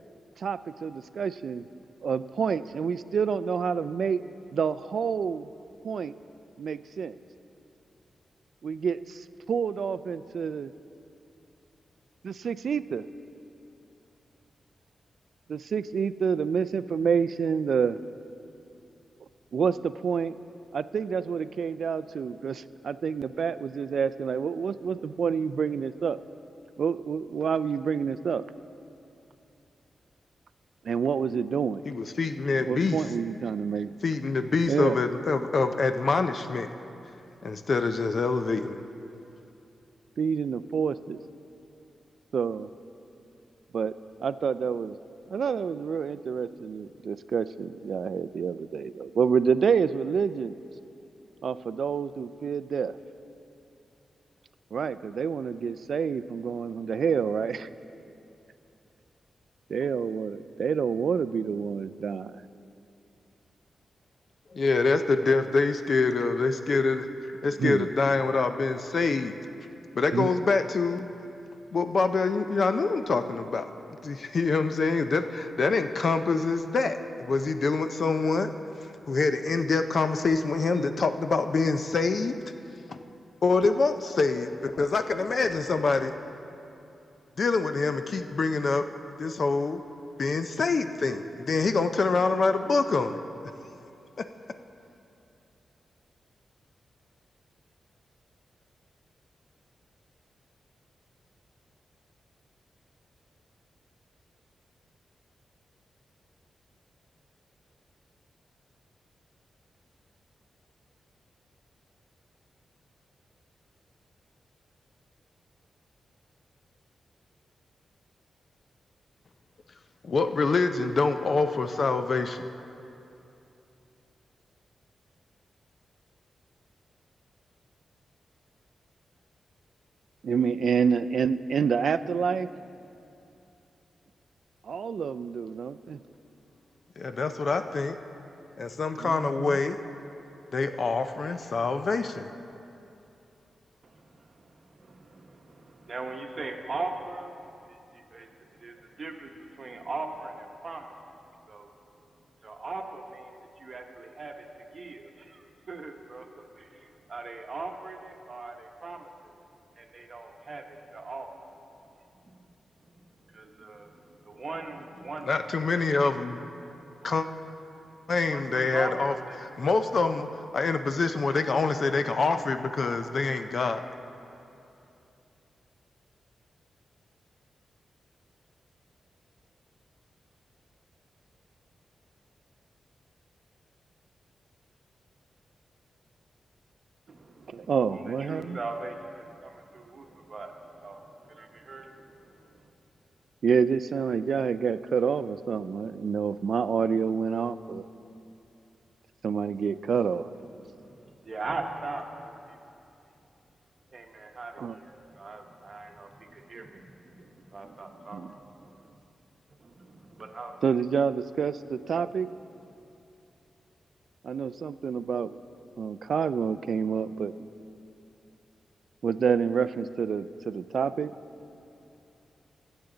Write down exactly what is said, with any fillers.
topics of discussion or points, and we still don't know how to make the whole point make sense. We get pulled off into the sixth ether. The sixth ether, the misinformation, the what's the point? I think that's what it came down to, because I think Nabat was just asking, like, what, what's, what's the point of you bringing this up? What, what, why were you bringing this up? And what was it doing? He was feeding that what beast. What point were you trying to make? Feeding the beast yeah. of, of, of admonishment instead of just elevating. Feeding the forces. So, but I thought that was, I thought that was a real interesting discussion y'all had the other day, though. But with today is religions are for those who fear death. Right, because they want to get saved from going to hell, right? They don't want to, they don't want to be the ones dying. Yeah, that's the death they scared of. They scared of, they scared mm. of dying without being saved. But that goes mm. back to what Bobby Yanun talking about. You know what I'm saying? That that encompasses that. Was he dealing with someone who had an in-depth conversation with him that talked about being saved? Or they won't saved? Because I can imagine somebody dealing with him and keep bringing up this whole being saved thing. Then he gonna turn around and write a book on it. What religion don't offer salvation? You mean in in in the afterlife? All of them do, don't they? Yeah, that's what I think. In some kind of way, they offering salvation. Now, when you say offer, there's a difference between offering and promise. So, to offer means that you actually have it to give. So, are they offering it or are they promising and they don't have it to offer? Because uh, the one, one... Not too many of them claim they had offer. Most of them are in a position where they can only say they can offer it because they ain't God. Oh, what happened? Yeah, it just sounded like y'all had got cut off or something. I didn't know if my audio went off or somebody get cut off. Yeah, I stopped. Came in hot on you, so I, I didn't know if he could hear me. So I stopped talking. But, uh, so did y'all discuss the topic? I know something about um, Cosmo came up, but was that in reference to the to the topic?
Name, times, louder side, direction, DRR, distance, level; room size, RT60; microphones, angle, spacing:
voice 1, 0.4-1.7 2.0-4.2 4.5-5.5 5.8-6.1 6.6-7.2 8.6-10.7 12.2-13.0 15.5-18.0 19.5-20.4 20.7-26.2 26.8-28.4 30.8-31.8 32.6-33.9 34.7-35.0 40.2-41.2 42.3-42.7 43.7-43.9 44.2-45.0 45.3-50.5 51.4-53.0 54.7-57.7 59.7-62.4 67.6-67.9 70.1-70.3 130.2-132.5 134.6-136.0 139.0-139.6 187.5-188.6 193.4-197.8 199.2-200.3 204.6-204.8 208.1-208.3 210.6-212.3 214.2-215.4 215.8-217.5 219.0-221.1, right 6 dB, 60° right, 15 dB, 0.3 m, -28 dB
voice 2, 31.9-33.0 34.0-36.7 37.4-38.8 64.5-69.3 69.9-71.1 71.7-73.7 74.0-78.5 79.1-82.4 82.9-83.0 83.4-86.1 87.4-88.8 89.2-89.8 90.2-93.2 94.2-94.3 120.0-122.5 137.0-138.0 138.6-139.8 140.5-142.3 165.3-166.4 167.0-167.3 168.1-169.1 169.4-173.8, left 4 dB, 45° left, 9 dB, 0.4 m, -26 dB
voice 3, 143.8-147.4 147.6-150.9 151.5-151.7 152.4-159.3 159.8-161.3 162.2-162.5 162.8-165.3 166.8-167.3 167.8-169.4 187.1-192.7 200.7-202.6 203.9-209.0 209.6-210.6, right 3 dB, 40° right, 3 dB, 0.9 m, -41 dB
21.5 x 8.0 x 3.8 m, 2.8 s
wide cardioid pair, 160°, 0 cm